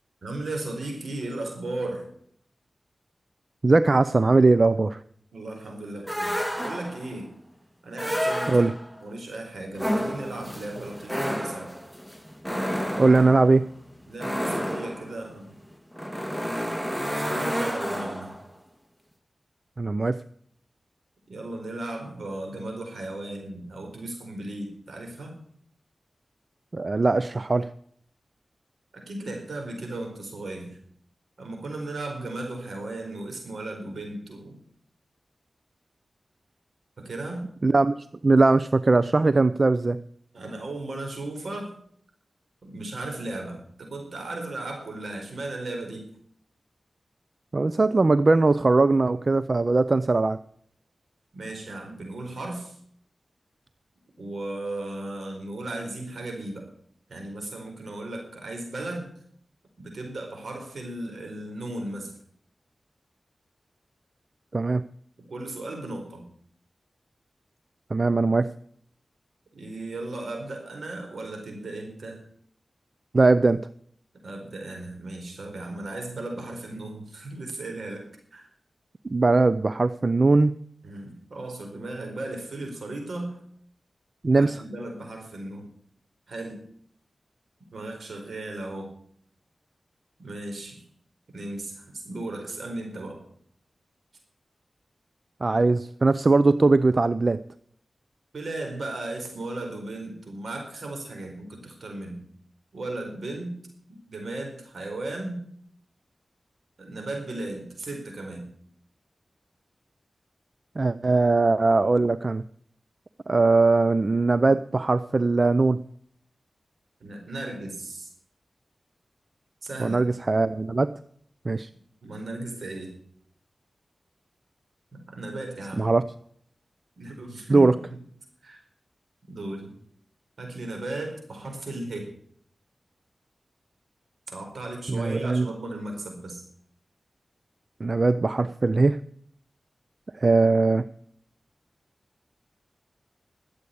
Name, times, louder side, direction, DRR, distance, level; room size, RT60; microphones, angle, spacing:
voice 1, 0.2-2.1 5.3-7.3 7.8-8.7 9.0-11.7 14.1-15.5 17.1-18.4 21.3-25.3 28.9-30.8 31.4-34.6 37.0-37.5 40.3-41.7 42.6-46.1 51.3-52.8 54.2-56.7 57.1-59.1 59.8-62.2 65.3-66.2 69.5-72.2 74.2-78.5 80.8-83.4 84.3-85.7 86.3-86.6 87.7-88.9 90.2-90.9 91.3-93.2 98.3-102.2 102.7-103.6 104.1-105.4 106.8-108.5 117.0-118.1 119.6-120.0 122.0-122.9 124.9-125.9 127.0-128.0 128.4-128.6 129.3-129.7 130.4-132.1 134.3-136.4, right 2 dB, 80° right, 3 dB, 4.6 m, -36 dB
voice 2, 3.6-5.0 8.5-8.7 12.9-13.6 19.8-20.2 26.7-27.7 37.6-37.9 38.2-40.0 47.5-50.4 64.5-64.8 67.9-68.5 73.1-73.6 79.0-80.5 84.2-84.6 95.4-97.4 110.8-112.4 113.3-115.8 119.8-120.9 121.5-121.7 125.8-126.0 127.5-127.8 134.9-135.5 137.8-139.0 140.2-140.8, right 3 dB, 50° right, 14 dB, 0.5 m, -20 dB
sound 1, 6.1-7.1 7.9-9.0 9.7-18.5, equal, 5° right, 1.8 m, -30 dB
12.5 x 8.2 x 8.5 m, 0.62 s
cardioid pair, 45°, 0 cm